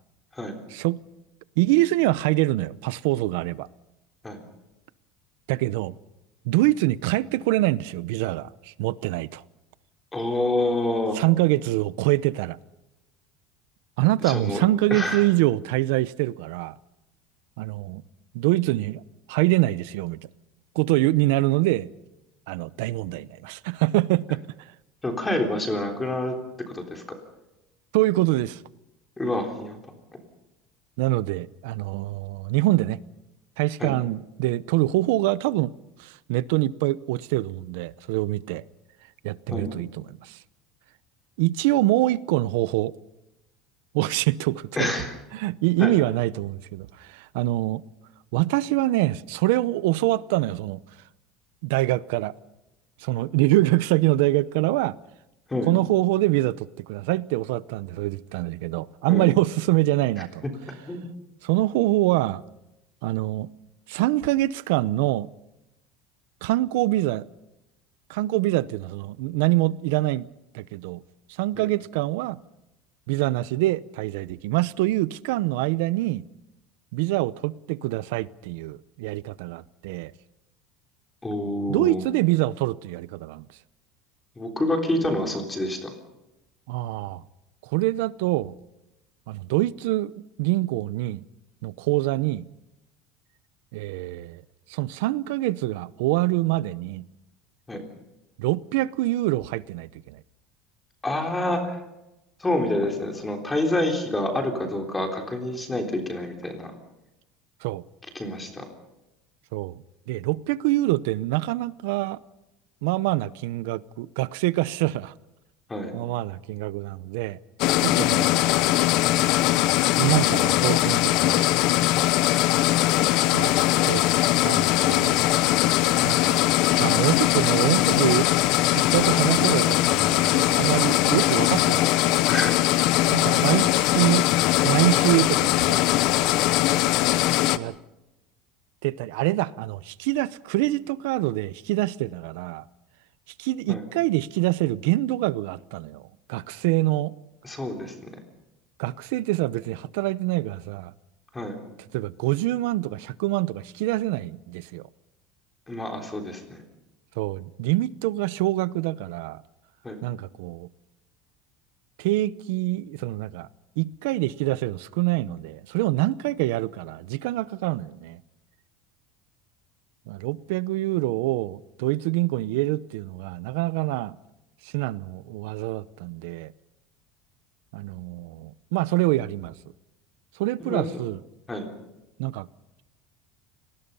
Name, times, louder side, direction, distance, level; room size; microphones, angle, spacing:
voice 1, 1.6-3.7 5.5-5.9 6.4-9.4 11.2-12.6 14.0-16.7 17.6-18.0 18.3-19.0 19.3-20.2 20.7-21.9 22.5-24.4 27.9-28.6 31.0-33.0 33.6-35.7 36.0-38.6 39.2-39.9 40.2-40.4 41.4-42.9 43.9-44.7 45.3-47.8 48.3-50.8 51.6-52.3 53.0-54.9 55.7-60.4 61.4-62.4 63.0-63.5 63.9-65.3 66.4-67.2 68.1-70.3 70.5-71.0 71.4-72.4 73.1-76.3 76.9-80.1 81.7-83.5 86.7-87.2 87.7-88.5 89.3-90.1 90.4-91.3 91.6-92.5 93.7-94.4 94.7-97.0 98.4-100.2 107.6-107.8 109.5-112.2 112.8-115.1 115.9-117.4 117.8-118.4 120.0-121.5 123.3-123.5 123.8-124.0 124.4-125.2 126.0-126.4 126.8-128.3 128.7-132.2 133.1-134.3 134.6-135.8 137.5-137.7 138.8-142.6 143.4-146.0 146.3-147.1 148.8-150.9 151.9-154.8 157.2-159.4 160.0-160.7 162.0-163.5 163.8-168.2 170.1-174.1 174.7-176.5 177.7-179.5 180.4-181.2 182.2-182.5, right 17 dB, 90° right, 0.8 m, -25 dB
voice 2, 10.1-11.2 14.2-14.6 14.9-15.3 25.0-26.4 26.7-27.0 29.2-29.8 33.8-33.9 39.5-39.7 44.8-45.1 45.8-45.9 55.5-55.7 59.1-59.3 60.9-61.0 71.5-71.7 81.2-82.0 84.4-85.9 97.7-97.8 101.0-101.8 102.4-106.7 108.1-108.6 115.7-115.9 132.3-132.5 143.7-143.8 147.4-148.0 151.3-151.6 155.7-156.6 159.8-160.0 180.6-180.9 181.5-181.7, left 1 dB, 10° left, 3.6 m, -27 dB
sound 1, 117.6-137.6, left 15 dB, 55° left, 0.9 m, -21 dB
30.0 x 20.0 x 5.5 m
cardioid pair, 170°, 0 cm